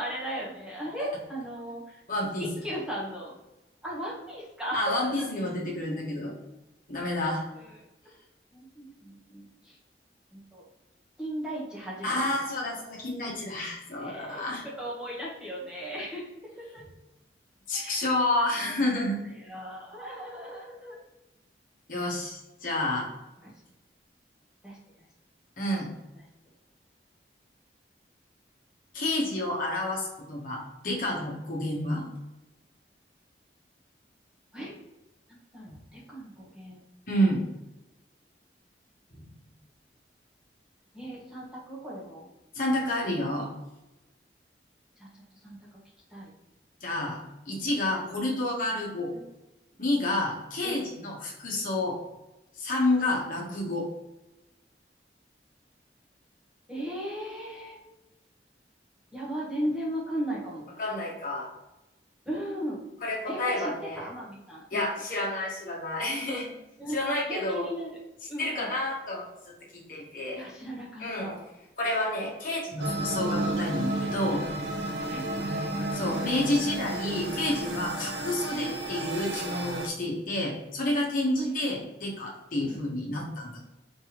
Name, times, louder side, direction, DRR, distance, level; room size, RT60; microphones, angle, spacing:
voice 1, 0.0-2.0 2.4-3.3 3.8-4.9 7.5-7.8 8.5-9.8 10.3-10.6 11.2-12.3 13.9-14.4 14.8-16.2 16.7-16.8 17.7-18.1 18.5-18.8 19.4-21.0 23.4-23.5 24.6-25.1 25.9-26.2 34.5-34.7 35.3-36.8 40.9-42.3 45.0-45.6 46.1-46.3 49.1-49.2 50.6-50.8 53.5-53.6 56.7-57.8 59.1-60.7 62.3-62.8 63.3-64.8 66.8-68.0 68.3-68.7 70.3-71.5 75.1-75.3 81.4-81.5 82.5-82.8, equal, 5° right, -6 dB, 1.2 m, -37 dB
voice 2, 2.1-2.5 4.7-6.3 6.9-7.4 12.0-14.6 17.7-19.2 21.9-23.1 25.6-25.9 28.9-32.0 37.1-37.4 39.1-39.3 42.5-43.5 46.8-47.2 47.5-49.1 49.8-52.0 52.6-53.9 60.8-61.5 63.0-64.0 64.7-66.5 66.9-67.7 68.4-69.3 69.7-70.4 71.0-71.3 71.8-74.4 75.9-83.6, left 1 dB, 50° left, -3 dB, 1.2 m, -29 dB
sound 1, 72.8-79.9, right 1 dB, 90° right, 0.7 m, -32 dB
4.6 x 3.4 x 3.1 m, 0.97 s
head